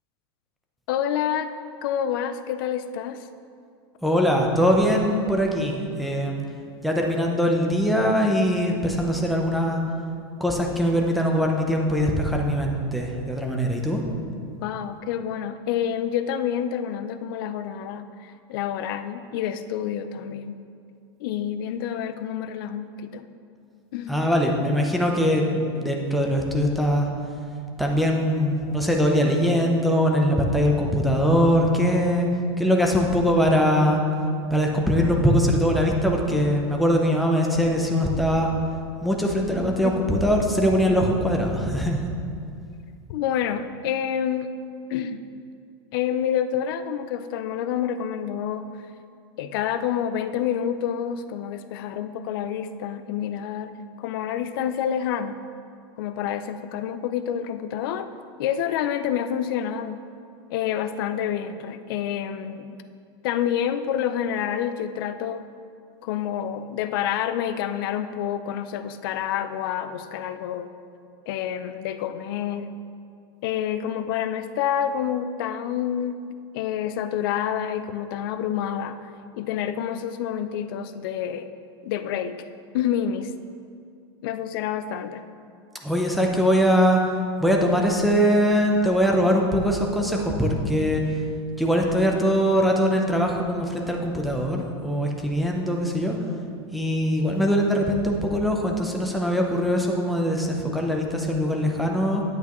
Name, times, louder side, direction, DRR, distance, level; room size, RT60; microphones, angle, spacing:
voice 1, 0.9-1.5 1.8-3.3 14.6-20.6 21.2-23.3 23.9-24.2 39.6-40.0 43.1-44.5 44.9-45.2 45.9-48.7 49.4-53.7 54.0-55.4 56.0-58.1 58.4-60.0 60.5-62.8 63.2-65.4 66.0-70.7 71.3-72.7 73.4-76.3 76.5-79.1 79.3-81.5 81.8-82.5 82.7-83.3 84.2-85.2, left 9 dB, 55° left, 10 dB, 0.4 m, -28 dB
voice 2, 4.0-6.4 6.8-9.8 10.4-14.0 24.1-27.1 27.8-32.3 32.6-34.0 34.5-38.5 39.0-42.0 85.8-87.0 87.4-91.0 91.6-96.1 96.7-102.2, equal, ahead, 0 dB, 0.6 m, -22 dB
9.3 x 8.2 x 3.0 m, 2.3 s
supercardioid pair, 165°, 14 cm